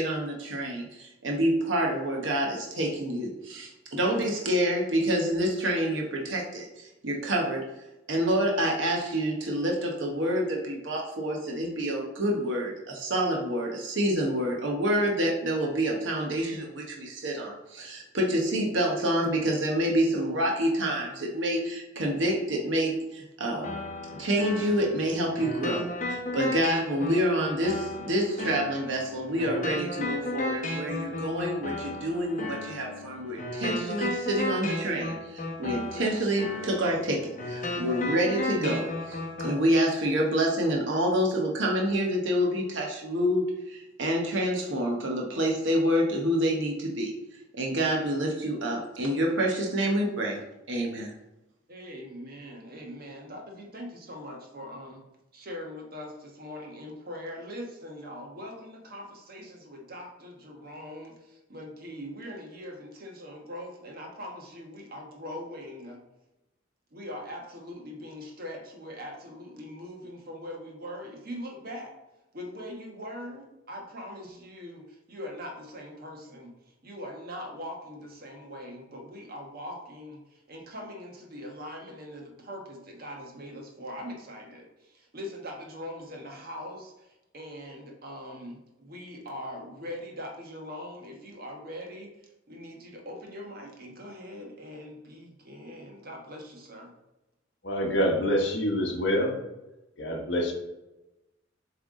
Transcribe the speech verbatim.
get on the train and be part of where God is taking you. Don't be scared, because in this train you're protected, you're covered. And Lord, I ask you to lift up the word that be brought forth, that it be a good word, a solid word, a seasoned word, a word that there will be a foundation in which we sit on. Put your seatbelts on, because there may be some rocky times. It may convict, it may um, change you, it may help you grow. But God, when we are on this, this traveling vessel, we are ready to move forward. Where you're going, what you're doing, and what you have fun. We're intentionally sitting on the train. We intentionally took our ticket. We're ready to go. And we ask for your blessing, and all those that will come in here, that they will be touched, moved, and transformed from the place they were to who they need to be. And God, we lift you up. In your precious name we pray. Amen. Amen. Amen. Doctor V, thank you so much for um sharing with us this morning in prayer. Listen, y'all, welcome to Conversations with Doctor Jerome McGee. We're in a year of intentional growth, and I promise you, we are growing. We are absolutely being stretched. We're absolutely moving from where we were. If you look back with where you were, I promise you, you are not the same person. You are not walking the same way, but we are walking and coming into the alignment and into the purpose that God has made us for. I'm excited. Listen, Doctor Jerome is in the house, and um, we are ready. Doctor Jerome, if you are ready, we need you to open your mic and go ahead and begin. God bless you, sir. Well, God bless you as well. God bless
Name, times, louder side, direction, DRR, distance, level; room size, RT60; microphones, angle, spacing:
voice 1, 0.0-7.6 8.1-23.7 24.2-37.2 37.5-47.1 47.6-50.4 50.7-51.1, equal, 70° right, -1 dB, 1.1 m, -27 dB
sound 1, 23.6-39.6, left 2 dB, 40° left, 1.2 m, -34 dB
voice 2, 51.7-55.0 55.3-66.0 66.9-71.9 72.3-92.1 92.5-96.9, equal, 50° right, 0 dB, 1.3 m, -41 dB
voice 3, 97.6-99.3 100.0-100.5, equal, 60° left, 1 dB, 1.1 m, -26 dB
7.5 x 3.4 x 3.7 m, 0.96 s
head